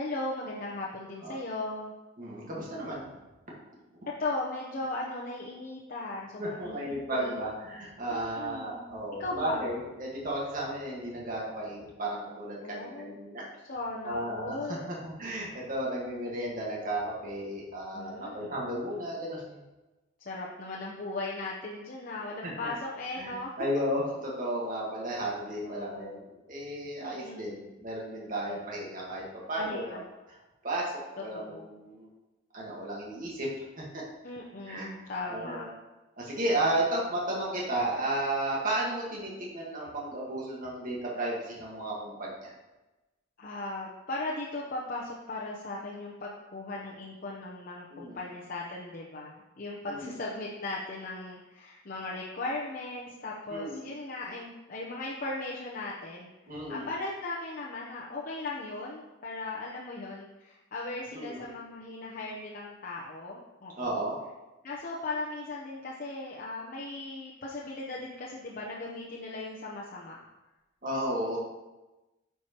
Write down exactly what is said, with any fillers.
Hello, magandang hapon din Oh, sa'yo. mm, kamusta naman? Eto medyo ano, naiinitan, sobrang Mainit pa rin init. ba? Ah, Mm, oo, ikaw ba? sabagay, eh, dito kasi sa'min, eh, hindi na gaano kainit parang katulad Oh, kanina-kanina. sana Ah, all. eto nagmemeryenda, nagkakape, ah, Hmm, tambay-tambay muna gano'n. sarap naman ng buhay natin diyan, ah, walang pasok, eh, 'no? Ay, oo, totoo nga pala holiday pala ngayon. Oo, Eh, ayos mm, din, meron din tayong pahinga kahit papaano pahinga, walang pasok, walang totoo. ano, walang iniisip. Mm, tama. Ayan. Oh, sige, ah, ito matanong kita, ah, paano mo tinitignan ang pang-abuso ng data privacy ng mga kumpanya? Ah, para dito papasok para sa'kin yung pagkuha ng info ng mga Mm, kumpanya sa'tin, 'di ba? Yung mm, pagsu-submit natin ng mga requirements tapos mm, yun nga, yung ay mga information natin. Ah, mm, para sa'kin naman na okey lang yun para alam mo yun, aware sila mm, sa mga hina-hire nilang tao, oo. oo, Kaso parang minsan din kasi, ah, may posibilidad din kasi 'di ba na gamitin nila yun sa masama. ah, oo,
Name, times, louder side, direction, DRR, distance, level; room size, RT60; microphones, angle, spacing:
voice 1, 0.0-1.9 4.1-7.5 8.1-8.9 9.2-9.7 12.6-13.1 13.7-15.0 17.9-18.6 20.2-23.5 25.6-26.2 27.0-27.6 28.5-28.6 29.6-30.0 31.3-31.7 34.2-35.7 43.4-64.1 64.6-70.2, left 2 dB, 45° left, -4 dB, 0.7 m, -38 dB
voice 2, 2.2-3.0 6.4-13.5 14.0-19.6 22.4-22.5 23.2-30.0 30.3-30.4 30.6-30.9 31.2-32.1 32.5-33.5 33.8-34.0 34.7-34.9 35.3-35.7 36.2-42.5 47.9-48.2 49.8-50.2 53.5-53.8 56.5-56.8 61.1-61.4 63.8-64.1 70.8-71.4, right 1 dB, 45° right, -3 dB, 1.5 m, -33 dB
9.3 x 4.6 x 2.9 m, 1.1 s
head